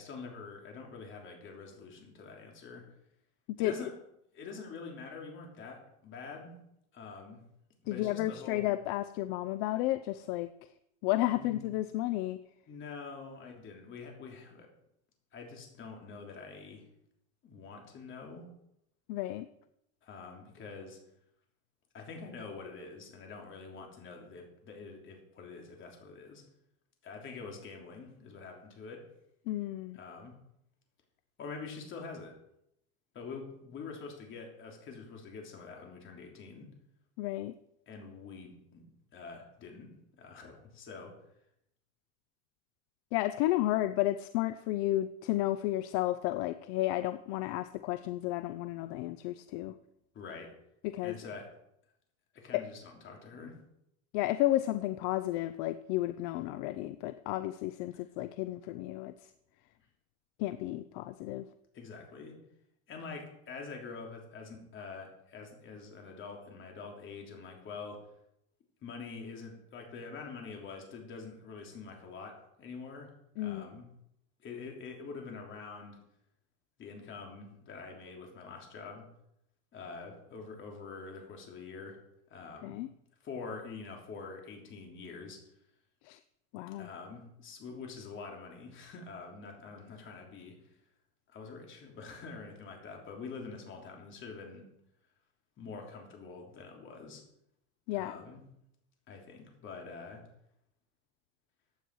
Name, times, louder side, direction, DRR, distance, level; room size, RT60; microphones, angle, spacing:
voice 1, 0.0-2.8 3.6-3.9 4.3-6.6 6.9-7.4 7.8-8.7 11.3-11.7 12.7-14.7 15.3-16.8 17.4-18.5 20.0-21.0 21.9-26.4 27.0-29.0 29.9-30.3 31.4-32.3 33.1-36.7 37.9-41.1 50.1-50.5 51.0-51.5 52.3-53.5 61.7-62.4 62.9-68.0 68.8-73.1 73.4-73.9 74.4-76.0 76.8-79.1 79.7-82.0 82.3-82.8 83.2-85.4 86.8-90.6 91.3-94.7 95.6-97.2 97.9-98.4 99.1-100.2, left 4 dB, 35° left, 1 dB, 3.3 m, -45 dB
voice 2, 7.9-10.5 11.0-12.4 19.1-19.5 29.5-30.0 37.2-37.5 43.1-49.7 50.8-51.2 52.5-52.6 54.1-59.1 60.4-61.5 73.4-73.6 82.6-82.9 86.0-86.2 86.5-86.9 97.9-98.2, left 15 dB, 65° left, 13 dB, 0.7 m, -32 dB
15.0 x 9.2 x 4.8 m, 0.80 s
cardioid pair, 150°, 34 cm